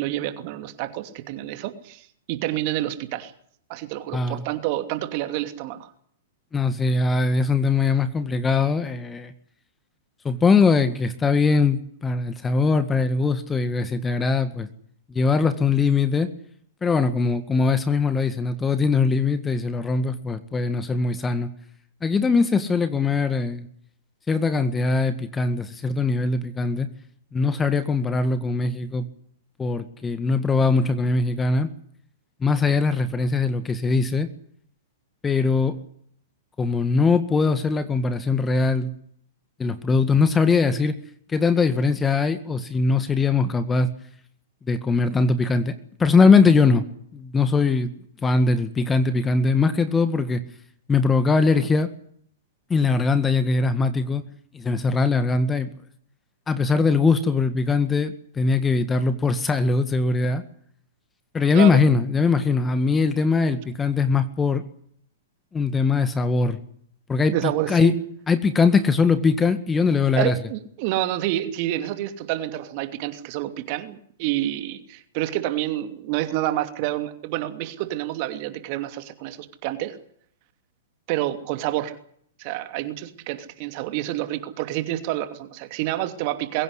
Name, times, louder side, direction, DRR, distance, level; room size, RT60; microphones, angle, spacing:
voice 1, 0.0-3.3 3.7-5.9 61.5-61.8 67.3-67.9 70.1-80.0 81.1-82.0 82.4-86.6, right 14 dB, 45° right, 9 dB, 2.8 m, -28 dB
voice 2, 4.1-4.4 6.5-9.3 10.2-14.7 15.1-16.3 16.8-21.5 22.0-23.7 24.3-26.9 27.3-29.1 29.6-31.7 32.4-34.3 35.2-35.8 36.6-38.9 39.6-41.0 41.3-43.9 44.7-45.7 46.0-46.8 47.1-47.9 48.2-50.4 50.9-51.9 52.7-54.2 54.5-55.7 56.5-60.4 61.3-64.6 65.5-66.6 67.1-67.9 68.3-70.3, left 4 dB, 15° left, 11 dB, 1.8 m, -21 dB
22.5 x 17.0 x 9.9 m, 0.65 s
hypercardioid pair, 110°, 0 cm